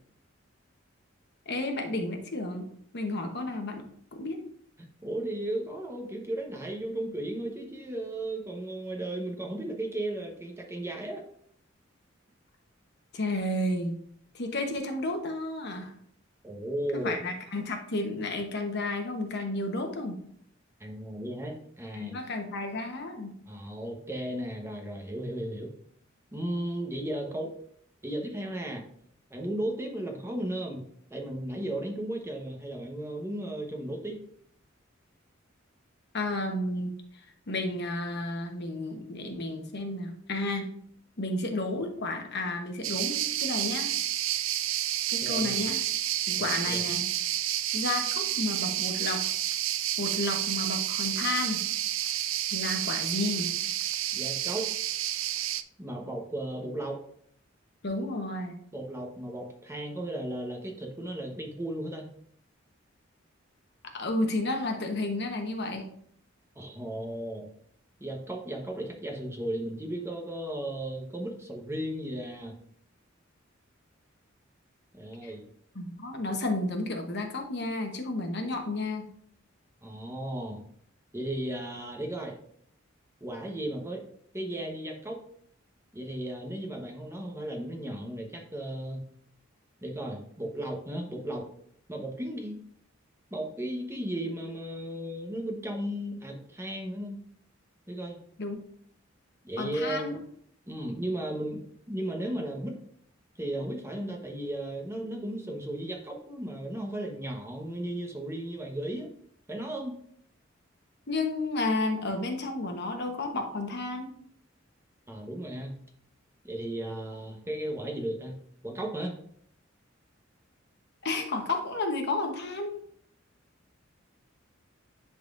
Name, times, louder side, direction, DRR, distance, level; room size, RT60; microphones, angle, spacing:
voice 1, 1.5-2.7 2.9-3.8 4.1-4.4 13.1-14.0 14.3-15.9 16.9-20.2 21.9-23.4 36.1-37.0 37.5-40.8 41.2-43.9 45.1-45.8 46.3-47.0 47.7-49.3 50.0-51.6 52.5-53.5 57.8-58.6 63.9-65.9 75.2-75.3 75.7-79.1 98.4-98.6 99.6-100.2 111.1-114.1 121.0-122.8, left 2 dB, 55° left, 4 dB, 1.0 m, -32 dB
voice 2, 5.0-11.2 16.4-17.2 20.8-22.2 23.5-25.7 26.3-27.5 28.0-28.9 29.3-30.8 31.1-34.2 45.2-45.6 46.4-46.9 54.1-54.7 55.8-57.0 58.7-62.1 66.6-67.5 68.0-72.5 74.9-75.4 79.8-80.6 81.1-82.4 83.2-84.0 84.3-85.2 85.9-89.1 89.8-91.5 91.9-92.6 93.3-97.2 97.9-98.2 99.4-100.2 100.7-102.8 103.4-109.1 109.5-109.9 115.1-115.8 116.4-119.1, right 1 dB, 15° right, 2 dB, 1.0 m, -35 dB
sound 1, 42.8-55.6, right 12 dB, 70° right, 0.4 m, -30 dB
10.5 x 4.0 x 2.5 m, 0.64 s
head